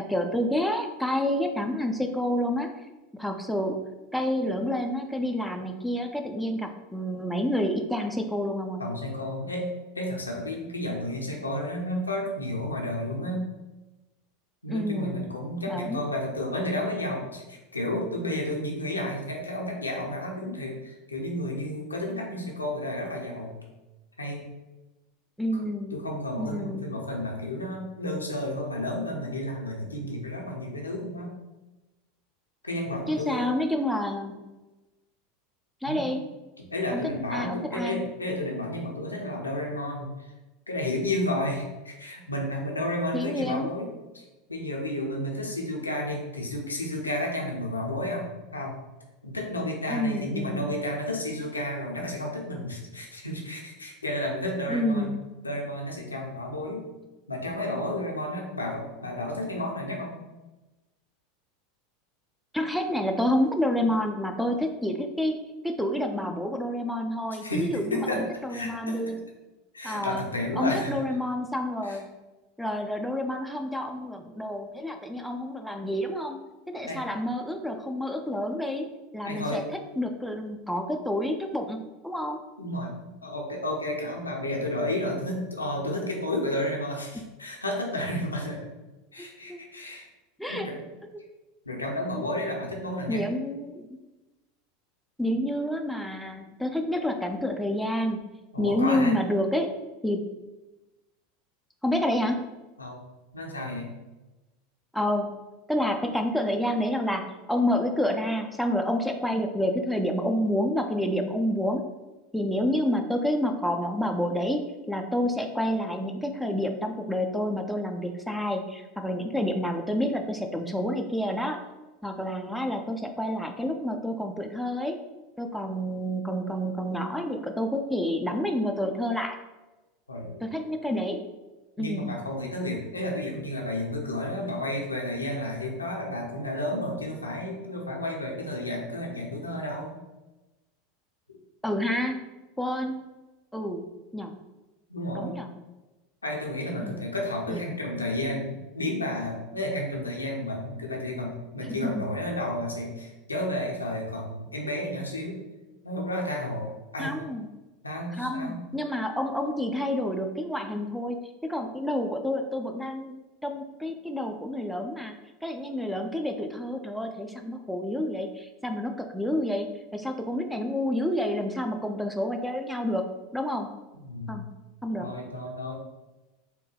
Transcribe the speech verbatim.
kiểu tôi ghét cay cái tấm thằng Seiko luôn á, thật sự. Cây lớn lên á, cái đi làm này kia cái tự nhiên gặp ừ, mấy người y chang Seiko luôn không ạ? Phòng Seiko thế, thế thật sự cái cái dòng người như Seiko đó nó có rất nhiều ở ngoài đời luôn á. Ừ, Nói chung là mình cũng chấp nhận thôi, đúng. và từ từ mới từ đó tới giờ kiểu tôi bây giờ tôi nghĩ nghĩ lại thì thấy cái ông tác giả ông đã nói đúng thiệt, kiểu những người như có tính cách như Seiko người ta rất là giàu, hay. Ừ, Tôi không ngờ ừ, một phim phim hoạt hình mà kiểu nó đơn sơ được không, mà lớn lên mình đi làm mình chiêm nghiệm rất là nhiều cái thứ luôn á. Cái nhân vật chứ tôi sao, nói chung là nói đi. đấy là Ông tôi thích định ai, ông bảo thích cái ai? đấy, đấy là tôi định bảo nhân vật tôi thích là Doraemon. Cái này hiển nhiên rồi. mình mình Doraemon Hiển tới cho bảo nhiên. bối. Bây giờ ví dụ mình mình thích Shizuka đi thì Shizu- Shizuka đã cho mình một bảo bối không, không. Mình thích Ừ, Nobita đi thì nhưng mà Nobita nó thích Shizuka rồi nó sẽ không thích mình. Cho nên là mình thích ừ, Doraemon. Doraemon nó sẽ cho mình bảo bối. Mà trong mấy bảo bối Doraemon á, bà bà bà có thích cái món nào nhất không? trước hết này là tôi không thích Doraemon, mà tôi thích chỉ thích cái cái tuổi đàn bà bổ của Doraemon thôi. Chứ ví dụ như mà ông thích Doraemon đi, Ờ, ờ, thực tiễn ông thích quá. Doraemon xong rồi rồi rồi Doraemon không cho ông luận đồ, thế là tự nhiên ông không được làm gì đúng không? Thế tại sao Ê, lại mơ ước rồi không mơ ước lớn đi, là ê mình thôi, sẽ thích được có cái tuổi trước bụng đúng không? đúng rồi. Ờ, ok ok, cảm ơn bà, bây giờ tôi đổi ý rồi, tôi thích ờ, tôi thích cái túi của Doraemon. Hết thích Doraemon rồi. rồi, rồi trong đống bảo bối đấy là bà thích món nào nhất? Nếu nếu như á mà tôi thích nhất là cánh cửa thời gian. Ồ Nếu có như mà hả? được ấy thì không biết cái đấy hả? Không, nó sao vậy? Ờ, tức là cái cánh cửa thời gian đấy là là ông mở cái cửa ra xong rồi ông sẽ quay được về cái thời điểm mà ông muốn và cái địa điểm mà ông muốn. Thì nếu như mà tôi cái mà có món bảo bối đấy là tôi sẽ quay lại những cái thời điểm trong cuộc đời tôi mà tôi làm việc sai, hoặc là những thời điểm nào mà tôi biết là tôi sẽ trúng số này kia đó, hoặc là là tôi sẽ quay lại cái lúc mà tôi còn tuổi thơ ấy, tôi còn còn còn còn nhỏ ấy, thì tôi có thể đắm mình vào tuổi thơ lại. Rồi. Tôi thích những cái đấy. Ừ. Nhưng mà bà không nghĩ tới việc đấy là ví dụ như là bà dùng cái cửa đó bà quay về thời gian lại thì lúc đó là bà cũng đã lớn rồi chứ đâu phải đâu phải quay về cái thời gian cái hành dạng tuổi thơ đâu. Ừ ha, quên. Ừ, nhầm. Đúng Đúng rồi. nhầm. Ai tôi nghĩ là Ừ. mình có thể kết hợp với Thiệt. khăn trùm thời gian, biến bà đấy là khăn trùm thời gian mà bà, bà chỉ cần bà chỉ cần đội nó lên đầu là sẽ trở về cái thời còn em bé nhỏ xíu, nó lúc đó là tha hồ ai. Không, Sao không, sao? nhưng mà ông ông chỉ thay đổi được cái ngoại hình thôi, chứ còn cái đầu của tôi tôi vẫn đang trong cái cái đầu của người lớn mà. Cái tự nhiên người lớn cái về tuổi thơ, trời ơi thấy sao nó khổ dữ vậy, sao mà nó cực dữ vậy, tại sao tụi con nít này nó ngu dữ vậy, làm sao mà cùng tần số mà chơi với nhau được, đúng không? Ừ. Không, không được. Thôi thôi thôi,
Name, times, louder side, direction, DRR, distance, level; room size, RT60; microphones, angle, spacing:
voice 1, 0.0-2.7 3.1-3.8 4.1-8.8 14.7-15.3 15.7-16.0 25.4-26.0 26.4-27.0 33.1-34.4 35.8-36.2 36.9-38.0 43.1-43.7 49.9-50.7 54.7-55.2 62.5-69.2 69.8-70.2 70.6-72.1 72.6-76.4 76.7-78.9 79.1-79.6 80.0-82.4 89.5-89.6 90.4-90.7 92.2-92.3 93.1-93.9 95.2-99.7 100.0-100.2 101.8-102.4 104.9-105.4 105.7-111.8 112.3-121.6 122.0-125.0 125.4-129.4 130.4-131.2 131.8-132.2 141.6-142.2 142.6-143.0 143.5-143.9 144.1-144.4 145.1-145.5 146.8-147.1 147.5-147.6 151.7-152.0 157.0-157.5 158.2-165.1 165.4-173.0 173.3-173.7 174.3-174.5 174.8-175.1, left 1 dB, ahead, 3 dB, 0.4 m, -29 dB
voice 2, 8.8-13.4 14.6-23.6 24.2-24.4 25.5-25.6 25.9-31.3 32.6-33.5 35.9-36.0 36.6-40.3 40.7-44.2 44.5-48.8 49.2-55.1 55.4-56.9 57.3-60.2 67.3-68.2 68.5-69.2 69.7-71.0 71.8-72.0 76.8-77.0 79.2-79.6 82.6-88.6 89.1-90.1 90.5-90.8 91.7-93.3 98.5-99.2 102.8-103.0 103.3-103.9 130.1-130.4 131.8-139.9 144.9-145.4 146.2-155.4 155.8-157.1 157.8-158.6 174.0-174.4 175.0-175.7, left 1 dB, 85° left, 0 dB, 0.6 m, -32 dB
4.2 x 2.2 x 3.3 m, 1.1 s
figure-of-eight pair, 80°, 0 cm